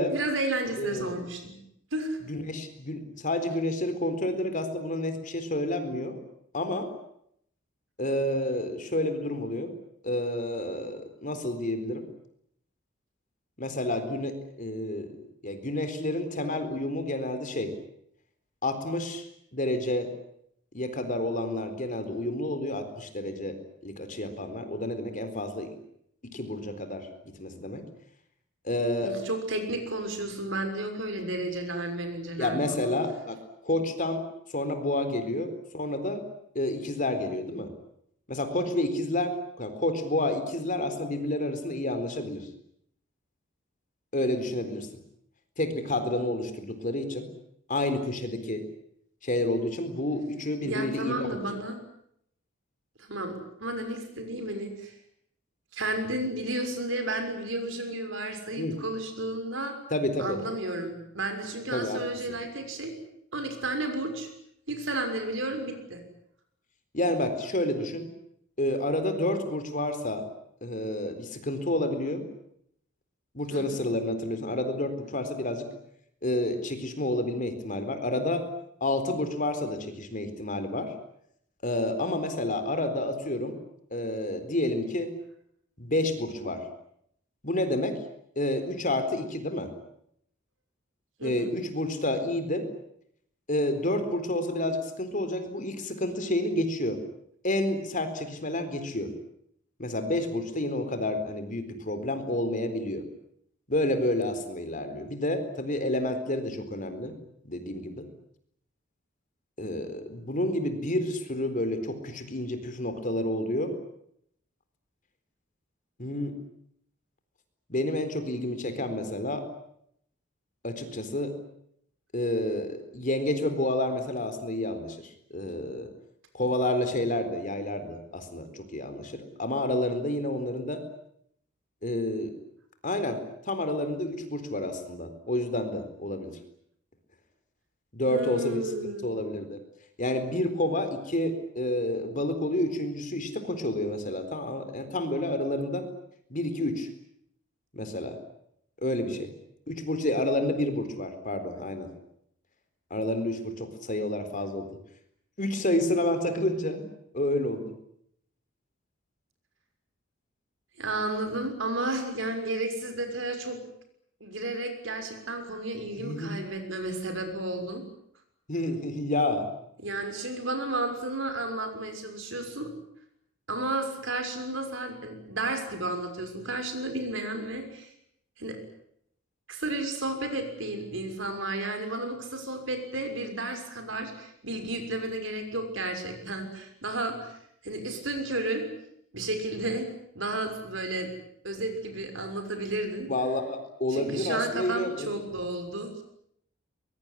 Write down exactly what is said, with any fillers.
Biraz eğlencesine sormuştum. Güneş, gün, sadece güneşleri kontrol ederek aslında buna net bir şey söylenmiyor. Ama e, şöyle bir durum oluyor. E, nasıl diyebilirim? Mesela güne, e, ya güneşlerin temel uyumu genelde şey altmış dereceye kadar olanlar genelde uyumlu oluyor. altmış derecelik açı yapanlar. O da ne demek? En fazla iki burca kadar gitmesi demek. Ee, Çok teknik konuşuyorsun. Bende yok öyle dereceler, mereceler. Ya mesela bak, Koç'tan sonra Boğa geliyor. Sonra da e, ikizler geliyor değil mi? Mesela Koç ve ikizler, yani Koç, Boğa, ikizler aslında birbirleri arasında iyi anlaşabilir. Öyle düşünebilirsin. Tek bir kadranı oluşturdukları için, aynı köşedeki şeyler olduğu için bu üçü birbiriyle yani tamam iyi da bana tamam ama demek istediğim hani kendin biliyorsun diye ben de biliyormuşum gibi varsayıp Hı. konuştuğunda tabii, tabii. anlamıyorum. Ben de çünkü astrolojiyle tek şey on iki tane burç, yükselenleri biliyorum, bitti. Yani bak şöyle düşün. E, arada dört burç varsa e, bir sıkıntı olabiliyor. Burçların sıralarını hatırlıyorsun. Arada dört burç varsa birazcık e, çekişme olabilme ihtimali var. Arada altı burç varsa da çekişme ihtimali var. E, ama mesela arada atıyorum e, diyelim ki beş burç var. Bu ne demek? E, üç artı iki değil mi? E, üç burçta iyiydi. E, dört burç olsa birazcık sıkıntı olacak. Bu ilk sıkıntı şeyini geçiyor. En sert çekişmeler geçiyor. Mesela beş burçta yine o kadar hani büyük bir problem olmayabiliyor. Böyle böyle aslında ilerliyor. Bir de tabii elementleri de çok önemli dediğim gibi. Ee, bunun gibi bir sürü böyle çok küçük ince püf noktaları oluyor. Hmm. Benim en çok ilgimi çeken mesela açıkçası e, yengeç ve boğalar mesela aslında iyi anlaşır. E, kovalarla şeyler de, yaylar da aslında çok iyi anlaşır. Ama aralarında yine onların da e, aynen tam aralarında üç burç var aslında. O yüzden de olabilir. dört olsa bir sıkıntı olabilirdi. Yani bir kova, iki e, balık oluyor, üçüncüsü işte koç oluyor mesela. Tam, yani tam böyle aralarında bir, iki, üç mesela. Öyle bir şey. üç burç değil, aralarında bir burç var. Pardon, aynen. Aralarında üç burç çok sayı olarak fazla oldu. üç sayısına ben takılınca öyle oldu. Ya anladım ama yani gereksiz detaya çok girerek gerçekten konuya ilgimi kaybetmeme sebep oldum. Ya. Yani çünkü bana mantığını anlatmaya çalışıyorsun ama karşında sen ders gibi anlatıyorsun. Karşında bilmeyen ve hani kısa bir sohbet ettiğin insanlar, yani bana bu kısa sohbette bir ders kadar bilgi yüklemene gerek yok gerçekten. Daha hani üstün körü bir şekilde daha böyle özet gibi anlatabilirdin. Vallahi olabilir. Çünkü şu an kafam çok doldu.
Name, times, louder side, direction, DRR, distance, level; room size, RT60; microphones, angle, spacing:
voice 1, 0.1-1.6 1.9-2.2 29.0-32.9 50.6-51.8 53.0-54.9 55.7-59.8 60.2-62.9 63.3-64.3 64.7-66.0 73.5-73.8 91.2-91.5 138.1-139.1 160.8-163.6 164.2-167.9 169.8-172.7 173.5-177.9 178.4-178.6 179.5-187.3 187.6-188.6 189.1-191.1 191.4-193.1 193.9-196.0, right 2 dB, 70° right, 6 dB, 6.3 m, -32 dB
voice 2, 0.8-1.2 2.3-6.2 6.5-6.9 8.0-9.7 10.0-12.0 13.6-15.1 15.4-17.7 18.6-19.3 19.5-20.1 20.7-23.6 23.8-25.7 26.3-27.1 27.4-27.8 28.6-29.1 32.4-33.4 33.6-34.2 34.5-36.2 36.5-37.7 38.3-42.5 44.1-44.9 45.6-47.2 47.7-48.6 49.2-51.3 58.6-58.8 59.9-60.4 61.7-62.0 62.3-62.4 66.9-68.1 68.6-70.2 70.6-72.2 73.3-75.7 76.2-78.5 78.8-80.9 81.6-83.6 83.9-85.1 85.8-86.6 87.4-88.0 88.4-89.7 91.2-92.7 93.5-97.0 97.4-99.1 99.8-103.0 103.7-107.1 107.4-108.1 109.6-113.7 116.0-116.3 117.7-119.4 120.6-121.3 122.1-125.0 125.3-125.9 126.3-130.8 131.8-132.3 132.8-133.2 133.5-136.4 137.9-138.7 139.0-139.6 140.0-145.9 146.3-146.9 147.7-148.2 148.8-149.3 149.7-151.9 152.9-154.7 155.4-156.9 157.1-157.7 166.0-166.4 168.5-169.5 193.1-195.1, left 1 dB, 40° left, 9 dB, 4.0 m, -29 dB
23.5 x 22.0 x 9.9 m, 0.72 s
head